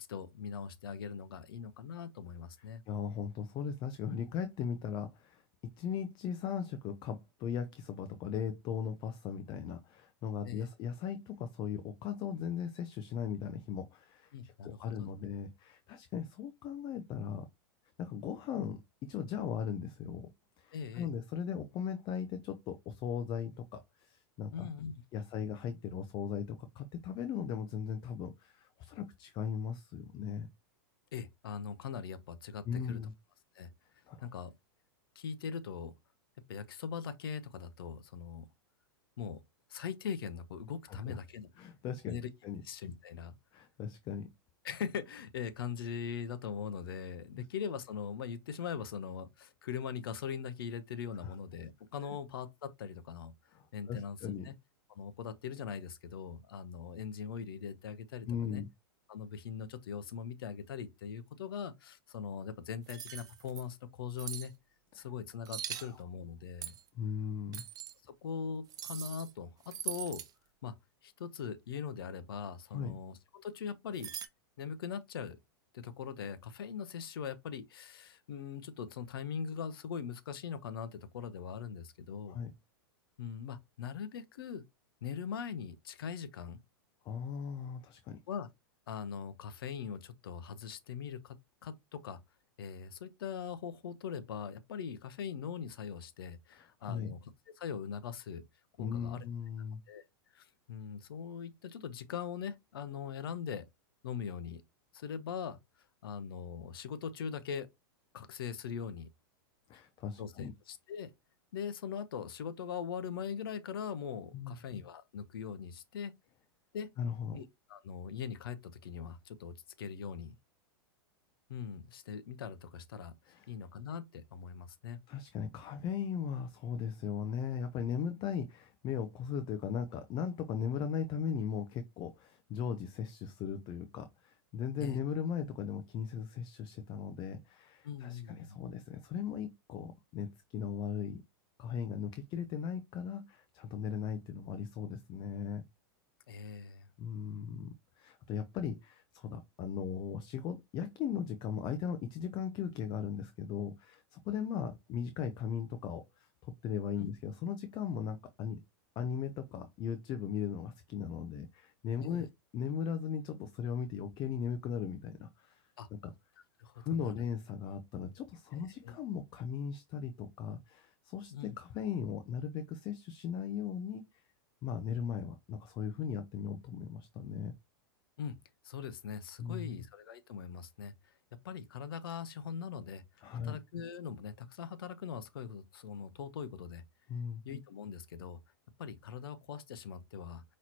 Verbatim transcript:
一度見直してあげるのがいいのかなと思いますね。いや、本当そうです。確かに振り返ってみたら、いちにちさん食カップ焼きそばとか冷凍のパスタみたいなのがあって、やええ。野菜とかそういうおかずを全然摂取しないみたいな日もうん、結構あるなるほど。ので、確かにそう考えたら、なんかご飯、一応ジャーはあるんですよ。ええええ。なので、それでお米炊いてちょっとお惣菜とか、なんうんうんうかん。野菜が入ってるお惣菜とか買って食べるのでも全然多分、おそらく違いますよね。ええ、あの、かなりやっぱ違っうてくると思ん。いますね。なるほど。なんか、聞いてると、やっぱ焼きそばだけとかだと、その、もう最低限のこう動くためだけの確かエネルギーに確かに。摂取みたいな確かに。ええ、感じだと思うので、できればその、ま、言ってしまえばその、車にガソリンだけ入れてるようなもので、他のパーツだったりとかのメンテナン確かに。スをね、あの、怠っているじゃないですけど、あの、エンジンオイル入れてあげたりとかね、うん。あの、部品のちょっと様子も見てあげたりっていうことが、その、やっぱ全体的なパフォーマンスの向上にね、すごい繋がってくると思うので、うーん。そこかなと。あと、ま、一つ言うのであれば、そはい。の、仕事中やっぱり眠くなっちゃうってところで、カフェインの摂取はやっぱり、うーん、ちょっとそのタイミングがすごい難しいのかなってところではあるんですけど、はい。うん、ま、なるべく寝る前に近い時間ああ、確かに。は、あの、カフェインをちょっと外してみるかかとか、ええ、そういった方法を取れば、やっぱりカフェイン脳に作用して、あの、はい。覚醒作用を促すうー効果があるみたいなのん。で、うん、そういったちょっと時間をね、あの、選んで飲むようにすれば、あの、仕事中だけ覚醒するように調整確かに。して、で、その後仕事が終わる前ぐらいからもうカうん。フェインは抜くようにして、で、なるほど。うん、あの、家に帰った時にはちょっと落ち着けるようにうん、してみたらとかしたらいいのかなって思いますね。確かにカフェインはそうですよね。やっぱり眠たい目をこするというか、なんか、なんとか眠らないためにもう結構常時摂取するというか、全ええ。然眠る前とかでも気にせず摂取してたので、うんうん確かにうん。そうですね。それも一個寝つきの悪いカフェインが抜けきれてないから、ちゃんと寝れないっていうのもありそうですね。ええ。うーん。あとやっぱり、そうだ、あの、しご夜勤の時間も間のいちじかん休憩があるんですけど、そこで、まあ、短い仮眠とかを取ってればいいうん。んですけど、その時間もなんかアニアニメとか YouTube 見るのが好きなので、ええ。眠眠らずにちょっとそれを見て余計に眠くなるみたいな、あ、なんか、なるほど負のなる連鎖があったので、ちょっとその時ええ。間も仮眠したりとか、そしうん。てカフェインをなるべく摂取しないように、まあ、寝る前は、なんかそういう風にやってみようと思いましたね。うん、そうですね。すごいうん。それがいいと思いますね。やっぱり体が資本なので、はい。働くのもね、たくさん働くのはすごいことその尊いことでうん。良いと思うんですけど、やっぱり体を壊してしまっては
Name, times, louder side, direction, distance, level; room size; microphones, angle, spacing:
voice 1, 0.0-2.8 10.4-10.6 14.3-15.1 20.7-21.1 24.5-24.9 31.1-33.0 33.5-33.7 34.2-34.5 35.2-35.9 36.5-38.5 39.2-39.4 39.7-41.5 42.0-42.3 42.6-43.3 44.6-53.3 53.7-54.2 54.4-54.5 54.9-58.6 59.1-64.5 64.9-66.7 68.2-70.2 70.6-70.7 71.0-74.1 74.6-75.4 75.7-82.4 83.2-84.6 85.0-86.6 88.3-88.5 88.9-91.4 91.6-92.2 92.6-97.3 97.6-98.4 98.8-99.2 99.9-100.0 100.3-103.6 104.0-104.6 104.9-105.6 106.0-107.7 108.1-109.1 110.2-111.1 111.5-116.1 116.7-116.9 117.3-117.4 117.7-120.4 121.5-125.0 134.8-135.0 137.8-138.6 146.3-146.9 157.0-157.1 162.0-162.3 165.8-165.9 166.6-167.1 168.8-169.0 171.3-171.5 178.2-178.4 178.6-180.9 181.4-183.0 183.4-186.8 187.4-188.4 188.8-190.4, left 7 dB, 75° left, 0.8 m, -41 dB
voice 2, 2.9-5.4 5.8-17.5 18.0-20.3 20.6-24.7 25.1-30.5 32.6-33.1 34.1-34.3 40.9-41.2 41.6-42.6 43.5-44.3 47.4-47.5 51.2-51.3 53.5-54.5 58.3-58.7 65.0-65.1 65.7-65.9 66.9-67.6 72.7-73.0 82.3-82.5 87.0-88.2 96.6-97.1 98.8-99.8 109.7-110.5 114.3-114.5 117.0-117.4 123.3-123.5 125.1-141.2 141.6-145.6 147.0-158.6 159.0-165.6 166.0-166.1 166.7-174.2 174.6-177.5 179.4-179.7 183.2-183.6 187.1-187.4, left 7 dB, 40° left, 0.7 m, -38 dB
sound 1, 62.9-63.6 64.2-64.5 65.4-65.9 66.6-66.9 67.5-67.9 68.7-69.3 69.6-70.3 73.9-74.3, right 10 dB, 30° right, 0.7 m, -41 dB
5.7 x 3.1 x 2.8 m
hypercardioid pair, 110°, 12 cm